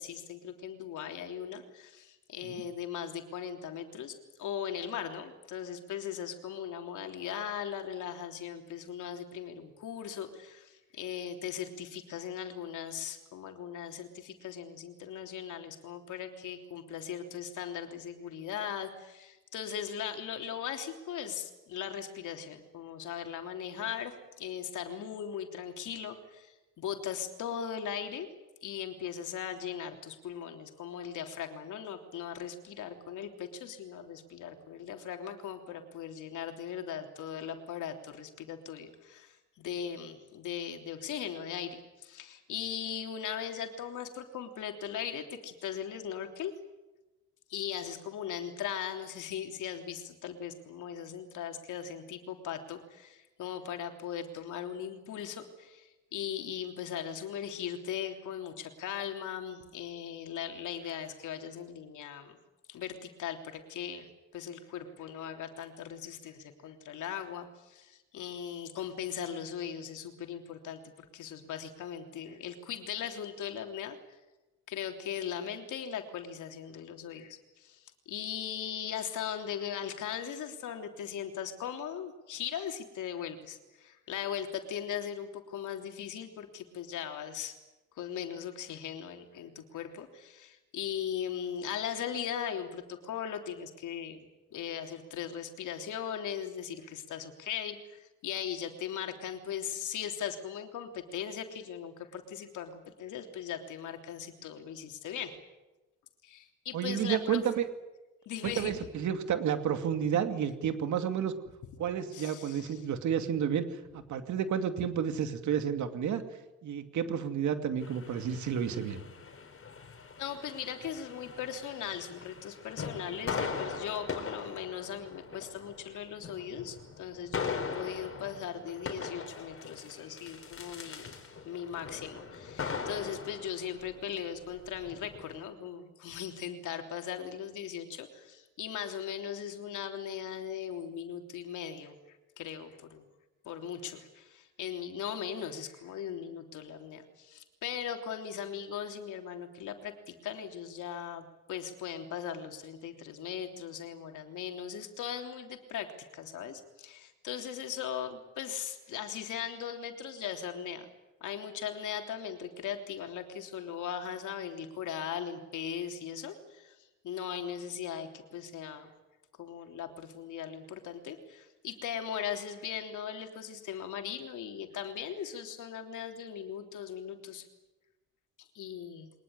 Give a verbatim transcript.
existen, creo que en Dubái hay una, Ujú. eh, de más de cuarenta metros, o en el mar, ¿no? Entonces, pues esa es como una modalidad, la relajación, pues uno hace primero un curso, eh, te certificas en algunas, como algunas certificaciones internacionales, como para que cumpla cierto estándar de seguridad. Entonces, la- lo, lo básico es la respiración, como saberla manejar, eh, estar muy, muy tranquilo, botas todo el aire y empiezas a llenar tus pulmones, como el diafragma, ¿no? No, no a respirar con el pecho, sino a respirar con el diafragma, como para poder llenar de verdad todo el aparato respiratorio de, de, de oxígeno, de aire. Y una vez ya tomas por completo el aire, te quitas el snorkel y haces como una entrada, no sé si, si has visto tal vez como esas entradas que hacen tipo pato, como para poder tomar un impulso y, y empezar a sumergirte con mucha calma. Eh, la, la idea es que vayas en línea vertical para que pues el cuerpo no haga tanta resistencia contra el agua. Mm, compensar los oídos es súper importante porque eso es básicamente el quid del asunto de la apnea. Creo que es la mente y la ecualización de los oídos. Y hasta donde alcances, hasta donde te sientas cómodo, giras y te devuelves. La de vuelta tiende a ser un poco más difícil porque pues ya vas con menos oxígeno en, en tu cuerpo. Y mm, a la salida hay un protocolo, tienes que eh, hacer tres respiraciones, decir que estás ok. Y ahí ya te marcan, pues si estás como en competencia, que yo nunca he participado en competencias, pues ya te marcan si todo lo hiciste bien. Y Oye, pues la Luisa, prof, cuéntame, cuéntame eso, dime. que sí me gusta, la profundidad y el tiempo, más o menos, ¿cuál es ya cuando dices lo estoy haciendo bien? ¿A partir de cuánto tiempo dices estoy haciendo apnea? ¿Y qué profundidad también como para decir si lo hice bien? No, pues mira que eso es muy personal, son retos personales. Y pues yo, por lo menos, a mí me cuesta mucho lo de los oídos, entonces yo no he podido pasar de dieciocho metros, eso ha sido como mi, mi máximo. Entonces, pues yo siempre peleo es contra mi récord, ¿no? Como, como intentar pasar de los dieciocho y más o menos es una apnea de un minuto y medio, creo, por, por mucho. En mi- no menos, es como de un minuto la apnea. Pero con mis amigos y mi hermano que la practican, ellos ya pues pueden pasar los treinta y tres metros, se demoran menos, esto es muy de práctica, ¿sabes? Entonces eso, pues así sean dos metros, ya es apnea. Hay mucha apnea también recreativa en la que solo bajas a ver el coral, el pez y eso. No hay necesidad de que pues sea como la profundidad lo importante. Y te demoras es viendo el ecosistema marino y también eso son apneas de un minuto, dos minutos. Y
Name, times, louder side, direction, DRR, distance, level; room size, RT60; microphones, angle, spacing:
voice 1, 0.0-28.3 28.6-46.5 47.5-62.4 62.7-74.0 74.7-87.6 87.9-105.4 106.2-107.4 108.3-108.7 112.1-112.8 120.2-131.1 131.4-143.1 143.5-160.9 161.2-168.9 169.4-177.5 178.4-179.1, left 9 dB, 80° left, 5 dB, 3.4 m, -39 dB
voice 2, 106.7-107.7 108.4-111.3 111.8-113.6 113.9-116.2 116.6-119.0, right 8 dB, 70° right, 8 dB, 2.6 m, -31 dB
sound 1, 117.8-135.4, left 5 dB, 45° left, 4.3 m, -41 dB
23.0 x 20.5 x 9.8 m, 1.1 s
cardioid pair, 90°, 30 cm